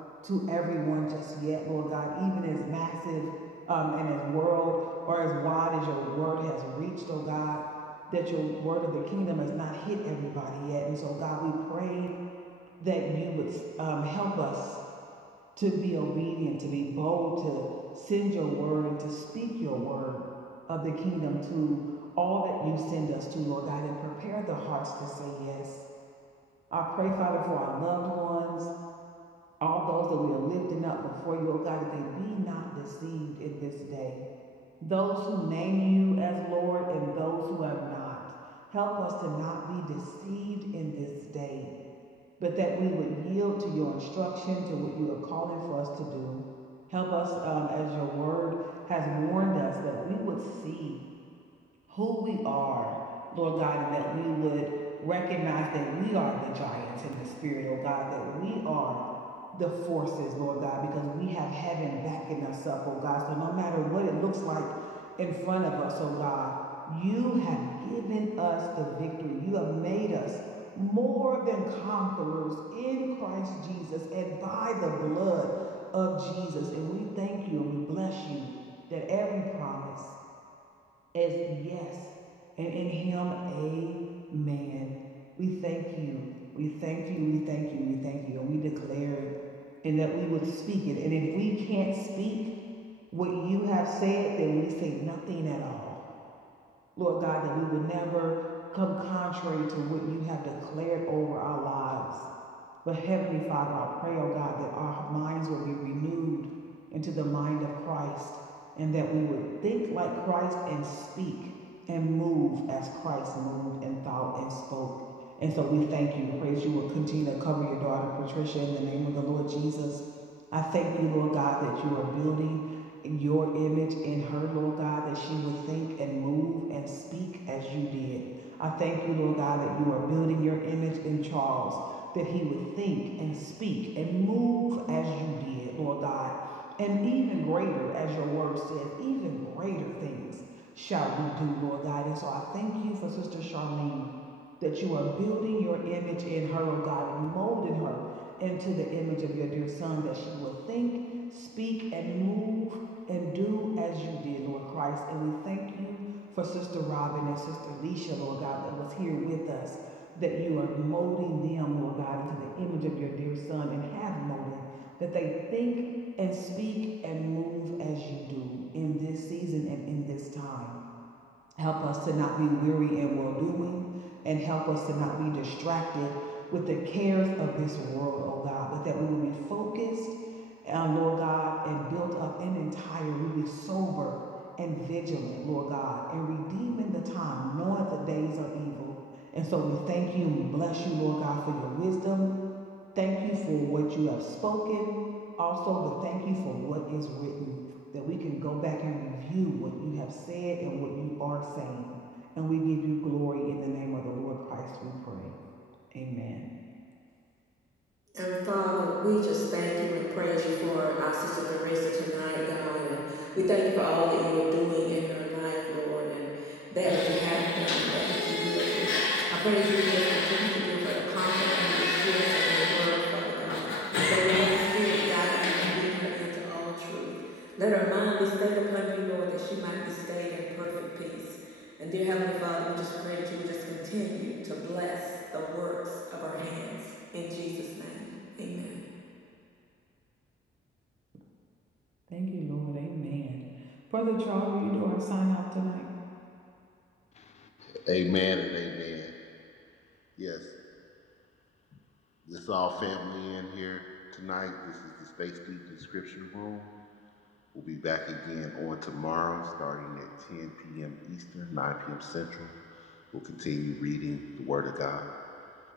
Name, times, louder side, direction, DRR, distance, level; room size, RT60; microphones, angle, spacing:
voice 1, 0.2-3.3 3.7-7.6 8.1-12.1 12.8-14.8 15.6-20.2 20.7-25.7 26.7-28.7 29.6-34.3 34.8-38.2 38.7-41.7 42.4-46.4 46.9-48.5 48.9-51.0 51.9-53.0 53.3-54.7 55.0-59.0 59.5-64.7 65.2-66.5 66.9-70.4 70.8-75.7 75.9-78.5 78.9-80.0 81.1-82.0 82.6-84.0 84.3-85.0 85.4-86.3 86.5-89.3 89.8-92.4 93.1-96.0 97.0-98.5 98.7-102.1 102.9-106.5 106.9-108.3 108.8-111.5 111.9-114.9 115.4-120.0 120.5-136.3 136.8-144.1 144.6-148.1 148.4-150.9 151.3-152.8 153.1-165.7 166.2-170.8 171.6-180.1 180.6-184.2 184.6-189.0 189.3-192.3 193.0-195.0 195.4-197.6 197.9-202.0 202.4-205.3 205.9-206.4 208.1-208.2 242.1-245.9, right 3 dB, 40° right, 1 dB, 0.8 m, -31 dB
voice 2, 208.1-219.0 219.3-236.8 237.1-238.1 238.4-238.8, equal, 15° right, -6 dB, 1.4 m, -30 dB
sound 1, 216.9-220.5 220.8-222.9 223.5-225.7, left 2 dB, 85° left, 1.0 m, -29 dB
voice 3, 247.1-249.1 250.2-250.5 252.2-253.8 254.1-256.7 257.5-265.1, left 5 dB, 35° left, 7 dB, 0.4 m, -35 dB
8.8 x 3.7 x 4.7 m, 2.7 s
wide cardioid pair, 140°, 19 cm